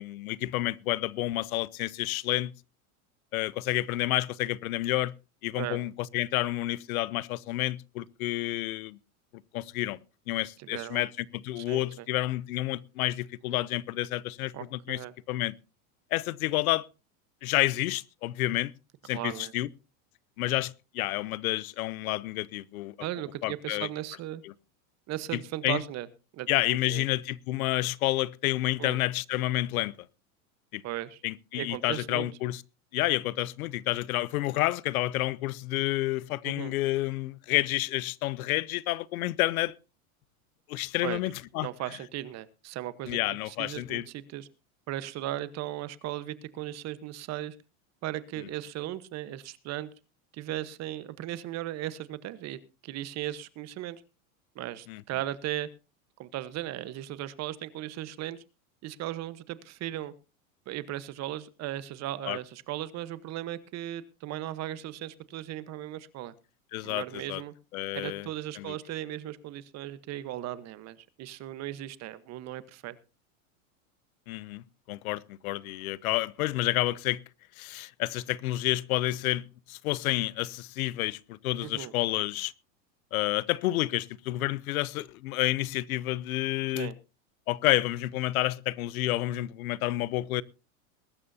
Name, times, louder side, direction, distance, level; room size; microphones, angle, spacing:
voice 1, 0.0-2.5 3.3-5.1 5.4-9.0 9.5-10.0 10.3-15.0 15.3-15.5 16.1-16.8 17.4-18.7 19.1-19.7 20.4-22.9 23.4-23.9 24.5-24.6 25.6-25.8 26.5-29.9 30.7-30.8 31.2-32.6 32.9-39.7 40.7-41.7 43.1-44.1 54.9-55.0 62.3-62.4 66.7-67.4 67.7-68.3 68.6-68.8 74.3-77.2 77.6-82.5 83.1-86.9 87.5-90.4, left 17 dB, 80° left, 0.7 m, -29 dB
voice 2, 10.7-11.0 11.6-12.1 14.5-15.1 19.1-19.5 23.0-24.4 25.1-26.1 26.3-27.0 28.8-29.0 30.8-31.2 31.6-32.3 36.4-36.7 41.0-41.2 41.6-43.2 43.5-44.5 44.9-47.5 48.0-49.9 50.3-54.0 54.5-55.7 56.2-58.4 58.8-60.1 60.7-66.3 66.8-67.5 67.9-73.0 81.6-81.9 86.7-86.9, right 14 dB, 40° right, 1.2 m, -37 dB
21.5 x 12.5 x 2.7 m
supercardioid pair, 125°, 42 cm